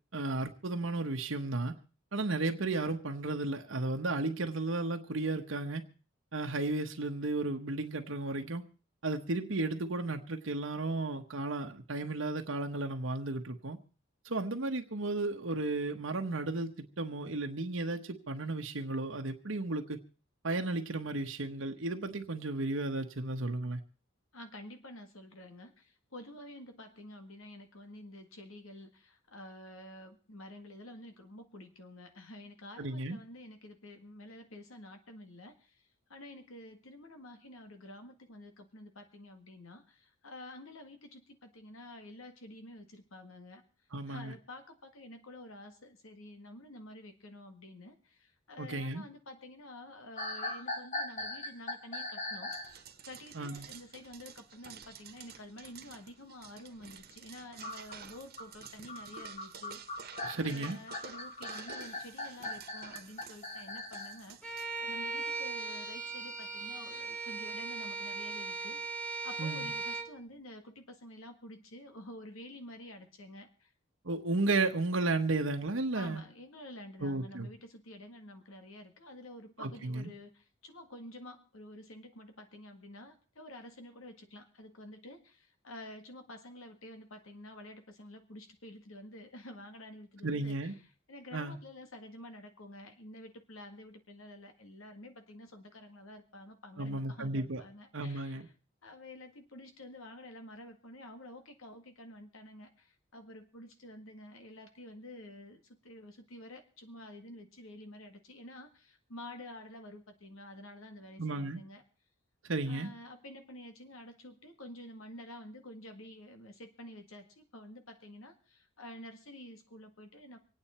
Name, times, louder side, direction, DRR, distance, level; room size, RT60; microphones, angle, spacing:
voice 1, 0.1-1.8 2.1-5.8 6.3-8.6 9.0-13.8 14.2-20.0 20.4-23.8 32.8-33.2 43.9-44.3 48.6-49.0 53.3-53.7 60.2-60.8 69.4-69.7 74.0-76.2 77.0-77.5 79.6-80.1 90.2-90.7 91.3-91.6 96.8-97.6 97.9-98.5 111.2-111.6 112.4-112.9, right 2 dB, 70° right, 4 dB, 1.1 m, -34 dB
voice 2, 24.3-43.6 44.1-52.5 53.0-60.1 60.4-68.8 69.2-73.7 75.9-98.5 98.8-111.8 112.7-120.4, left 1 dB, 90° left, 6 dB, 1.9 m, -50 dB
sound 1, 50.2-52.8 57.6-64.2, left 2 dB, 40° left, 2.5 m, -40 dB
sound 2, 52.5-65.0, right 7 dB, 50° right, 1.4 m, -51 dB
Bowed string instrument, 64.4-70.1, right 4 dB, 5° left, 2.7 m, -38 dB
26.0 x 9.2 x 4.4 m, 0.37 s
head